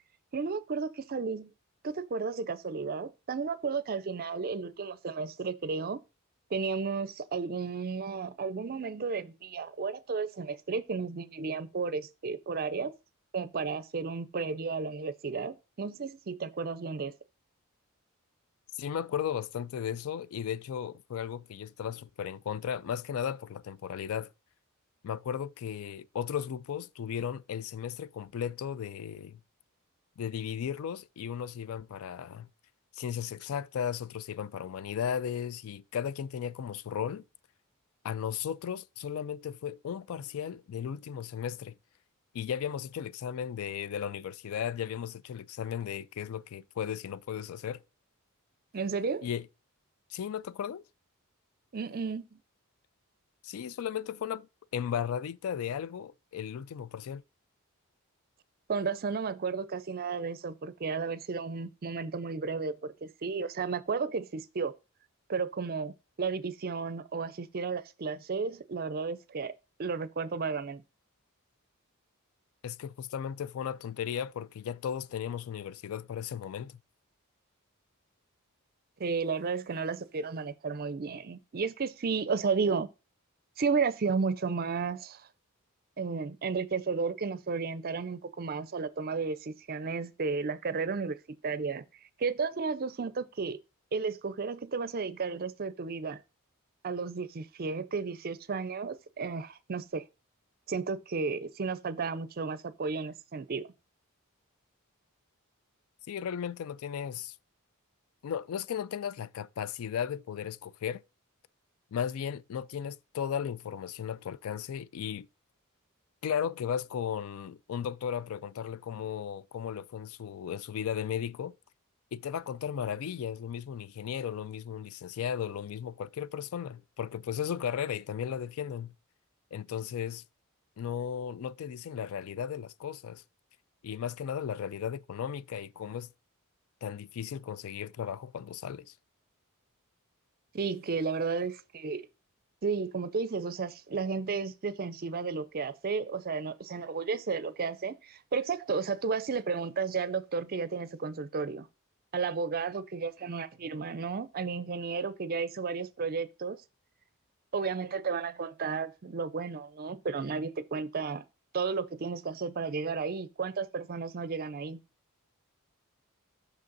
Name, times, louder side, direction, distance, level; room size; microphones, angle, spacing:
voice 1, 0.3-1.5 1.8-6.0 6.5-12.9 13.3-17.1 48.7-49.3 51.7-52.4 58.7-64.7 65.3-70.8 79.0-82.9 83.6-85.3 86.0-91.2 91.4-91.8 92.2-93.6 93.9-96.2 96.8-100.0 100.7-103.7 140.5-142.0 142.6-151.7 152.1-156.6 157.5-161.2 161.5-164.8, right 5 dB, 40° right, 0.5 m, -33 dB
voice 2, 18.7-24.3 25.0-29.4 30.2-32.5 32.9-37.2 38.0-41.8 42.3-47.8 49.2-49.5 50.1-50.8 53.4-54.5 54.7-57.2 72.6-76.8 106.1-107.4 108.2-111.0 111.9-115.3 116.2-121.5 122.1-128.9 129.5-130.2 130.8-133.2 133.8-136.1 136.8-138.9, left 8 dB, 65° left, 0.3 m, -35 dB
6.3 x 5.2 x 3.9 m
head